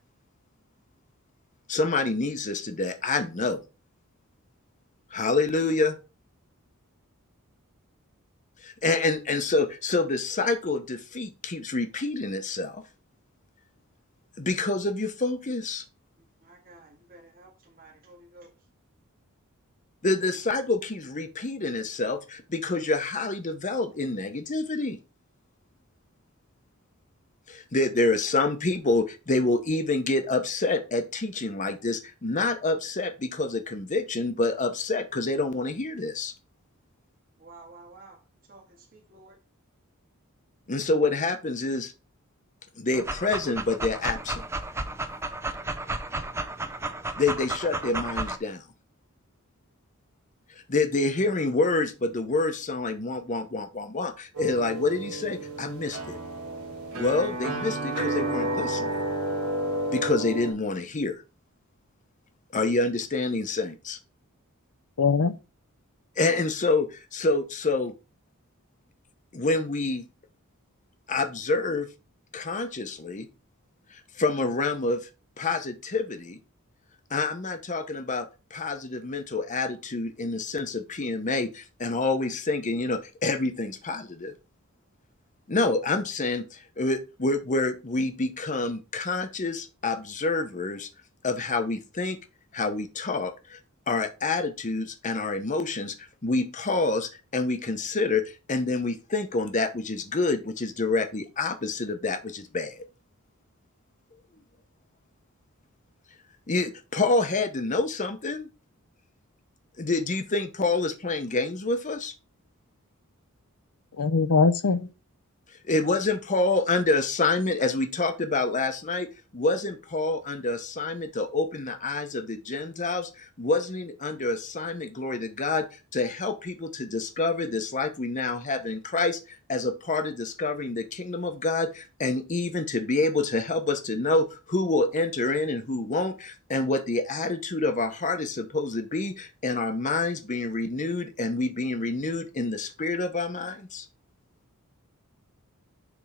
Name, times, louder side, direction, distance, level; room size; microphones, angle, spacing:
voice 1, 1.7-3.6 5.1-6.0 8.6-12.8 14.4-15.8 20.0-25.0 27.5-36.3 40.7-41.9 42.8-44.4 47.2-48.6 50.7-56.2 56.9-58.9 59.9-61.2 62.5-64.0 66.2-67.9 69.3-70.0 71.1-71.9 72.3-73.3 73.9-75.1 75.4-76.4 77.1-78.3 78.5-84.3 85.5-90.9 91.2-92.2 92.5-93.6 93.9-95.9 96.2-98.2 98.5-102.8 106.5-108.5 109.8-112.1 115.6-125.6 125.9-143.9, left 3 dB, 35° left, 0.9 m, -27 dB
voice 2, 16.2-18.5 37.4-38.2 38.5-39.4, right 2 dB, 40° right, 1.7 m, -51 dB
Dog, 42.9-48.4, right 2 dB, 10° right, 0.5 m, -33 dB
sound 1, 54.4-60.5, right 1 dB, 80° right, 1.7 m, -31 dB
voice 3, 65.0-65.3 114.0-114.9, left 4 dB, 80° left, 0.6 m, -21 dB
7.1 x 3.5 x 5.0 m
head